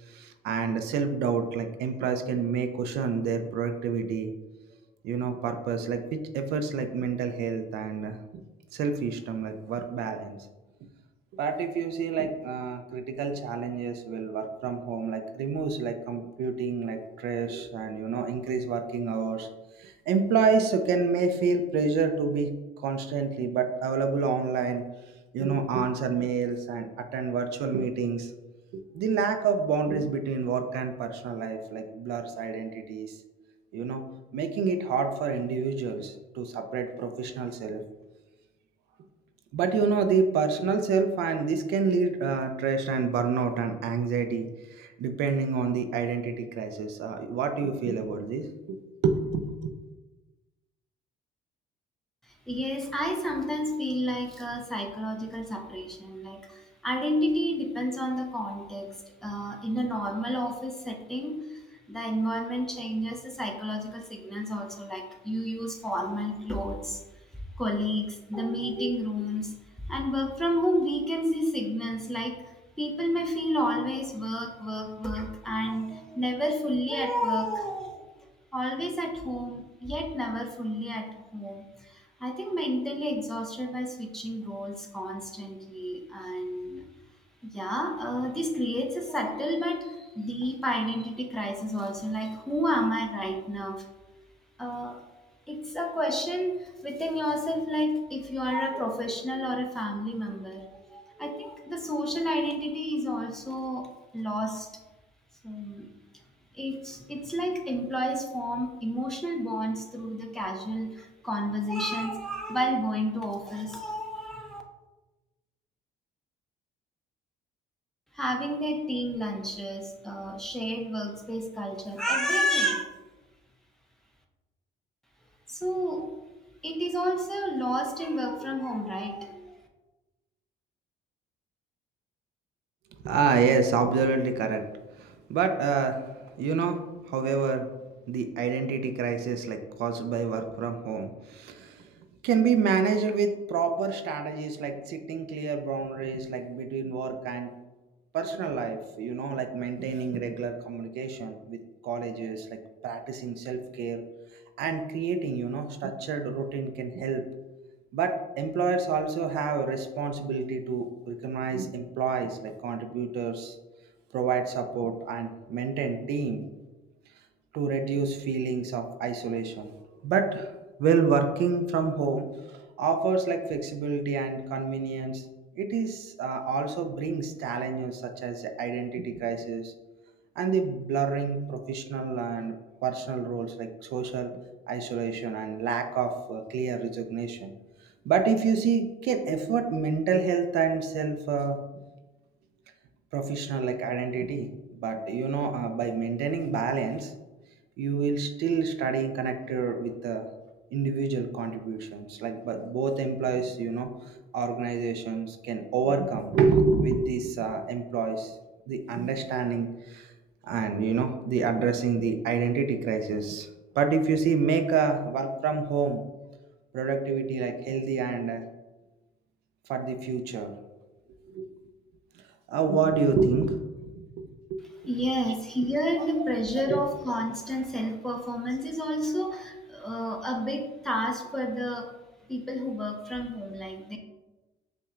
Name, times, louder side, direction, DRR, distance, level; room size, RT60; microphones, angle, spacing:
voice 1, 0.1-4.3 5.0-8.4 8.7-10.4 11.3-19.5 19.8-24.9 25.3-28.3 28.7-33.2 33.7-37.8 39.5-49.7 125.9-126.1 133.0-134.6 134.9-137.7 138.1-141.8 142.2-147.6 148.1-154.0 154.6-157.3 157.9-163.6 164.1-166.4 167.5-169.7 170.0-170.5 170.8-175.3 175.6-179.7 180.4-182.6 182.8-184.3 184.7-187.5 188.1-191.6 193.1-197.1 197.8-200.3 200.7-208.4 208.7-210.1 210.4-213.5 213.8-216.0 216.7-218.4 219.7-220.5 221.2-221.5 222.5-224.6 225.9-226.3 226.6-226.9, right 5 dB, 75° right, 7 dB, 0.4 m, -28 dB
voice 2, 52.5-61.6 61.9-67.0 67.6-69.5 69.9-72.4 72.8-78.0 78.5-81.1 81.3-86.8 87.4-93.9 94.6-95.0 95.5-103.9 104.1-104.7 105.4-105.9 106.5-114.6 118.1-122.9 125.5-126.0 126.6-129.6 224.8-231.9 232.3-234.0, equal, 5° left, 1 dB, 0.5 m, -31 dB
5.5 x 2.2 x 2.4 m, 1.1 s
cardioid pair, 110°, 17 cm